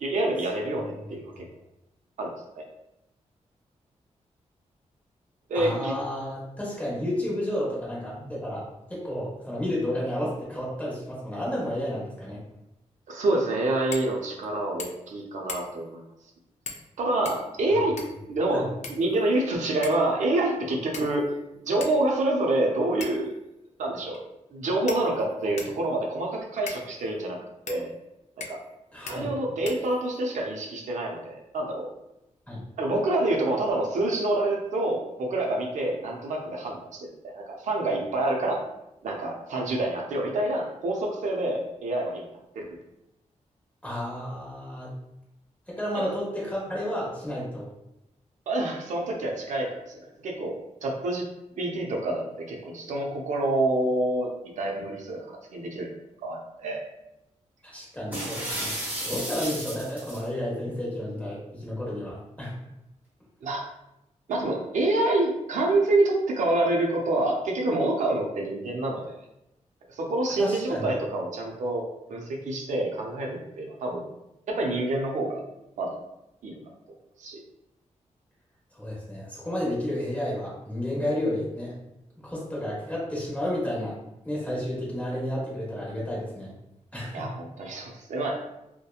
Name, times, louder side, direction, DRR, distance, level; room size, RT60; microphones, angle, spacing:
voice 1, 0.0-1.2 2.2-2.6 5.5-5.9 13.1-16.0 17.0-18.0 18.3-18.6 18.9-21.3 21.7-23.3 23.8-24.2 24.5-27.4 27.7-27.9 28.5-28.6 29.1-31.9 32.8-38.6 39.0-42.6 45.9-46.1 48.5-51.3 51.6-55.9 56.2-56.8 63.4-63.6 64.3-69.2 69.9-74.0 74.5-75.4 75.8-76.0 76.4-76.6 77.2-77.4 87.1-88.4, right 2 dB, 85° right, 0 dB, 0.5 m, -27 dB
voice 2, 5.5-12.4 18.5-18.6 28.9-29.3 32.5-32.6 43.8-44.9 45.7-47.6 57.7-58.7 59.0-62.5 70.4-70.9 78.7-81.8 82.2-84.0 84.2-86.5 86.9-87.3, left 1 dB, 10° left, -6 dB, 1.0 m, -31 dB
sound 1, 13.9-14.1 14.4-14.5 14.8-15.1 15.5-15.9 16.7-16.9 17.3-18.3 18.8-19.4 19.8-20.1 20.9-21.4 21.8-22.0 23.0-23.3 24.1-24.2 24.9-25.8 26.7-26.8 27.7-27.8 28.4-28.7 29.1-29.2 29.7-30.2, left 4 dB, 70° left, 0.4 m, -39 dB
sound 2, 58.1-60.2, right 1 dB, 15° right, 0.9 m, -33 dB
2.8 x 2.1 x 2.3 m, 0.89 s
wide cardioid pair, 125°, 12 cm